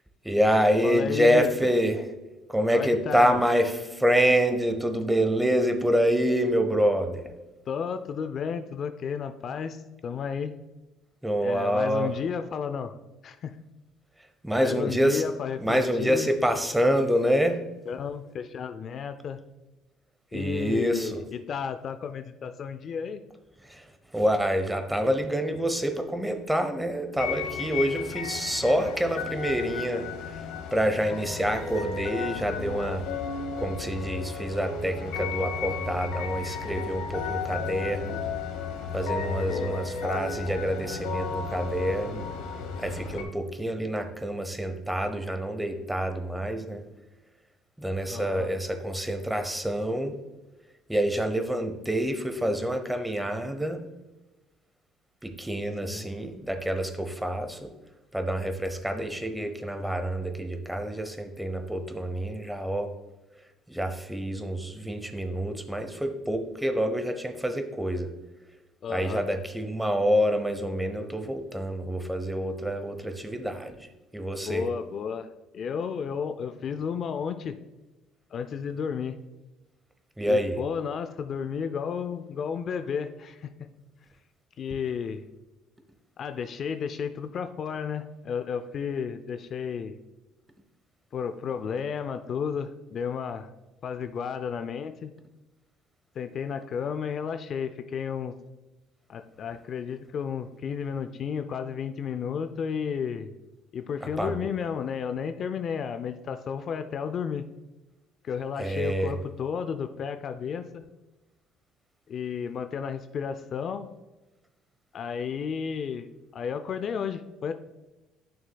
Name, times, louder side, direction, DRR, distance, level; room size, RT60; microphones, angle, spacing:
voice 1, 0.2-2.0 2.5-7.3 11.2-12.1 14.4-15.2 15.6-17.6 20.3-21.2 23.6-23.9 24.1-30.1 30.7-33.1 33.6-38.2 38.9-42.2 42.8-46.8 47.8-50.2 50.9-53.8 55.2-57.7 58.1-62.9 63.7-68.1 68.9-73.8 74.1-74.7 80.2-80.6 104.0-104.5 108.6-109.1, equal, 5° right, 7 dB, 0.8 m, -27 dB
voice 2, 0.8-1.5 2.7-3.4 7.7-10.6 11.4-12.9 13.2-13.6 14.5-16.3 17.9-19.4 20.3-23.2 39.4-39.7 48.1-48.5 55.8-56.1 68.8-69.2 74.4-77.6 78.3-79.2 80.3-83.7 84.6-85.3 86.2-90.0 91.1-93.5 93.8-95.1 96.2-98.3 99.1-103.3 103.7-107.4 108.2-110.8 112.1-113.9 114.9-116.1 116.3-117.5, left 7 dB, 50° left, 9 dB, 0.4 m, -32 dB
sound 1, 27.2-43.2, left 5 dB, 85° left, 1.0 m, -34 dB
9.6 x 6.3 x 2.3 m, 1.1 s
cardioid pair, 100°, 0 cm